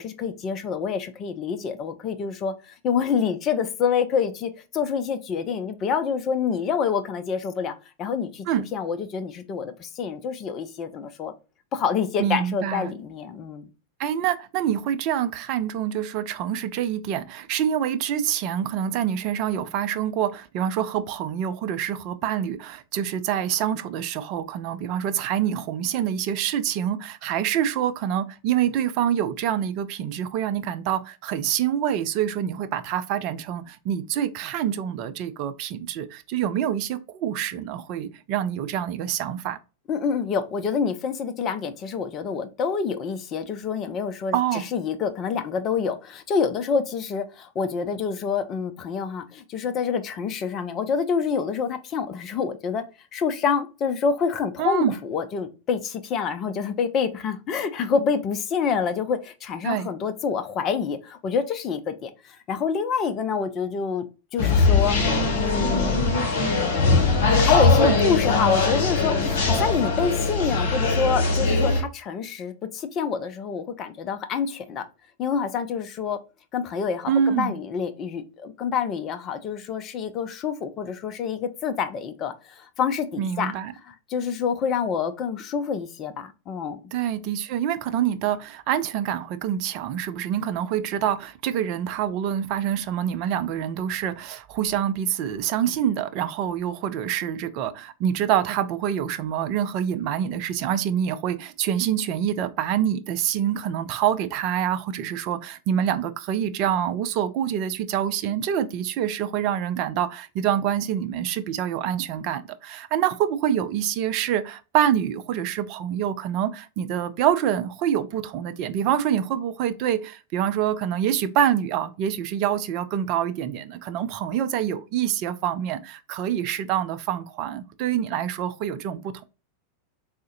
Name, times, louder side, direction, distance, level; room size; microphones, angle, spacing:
voice 1, 0.0-8.5 8.7-11.3 11.7-13.7 39.9-52.8 53.1-64.0 64.3-65.0 65.3-66.1 67.4-74.8 75.2-76.2 76.5-83.5 83.9-86.8, left 6 dB, 30° left, 0.5 m, -27 dB
voice 2, 12.2-12.9 14.0-39.6 44.3-44.6 54.6-54.9 59.6-59.9 67.8-68.0 77.1-77.6 83.2-83.7 86.9-129.2, right 10 dB, 45° right, 0.4 m, -26 dB
sound 1, 64.4-71.8, left 3 dB, 55° left, 0.8 m, -21 dB
3.6 x 2.1 x 3.8 m
figure-of-eight pair, 90°, 0 cm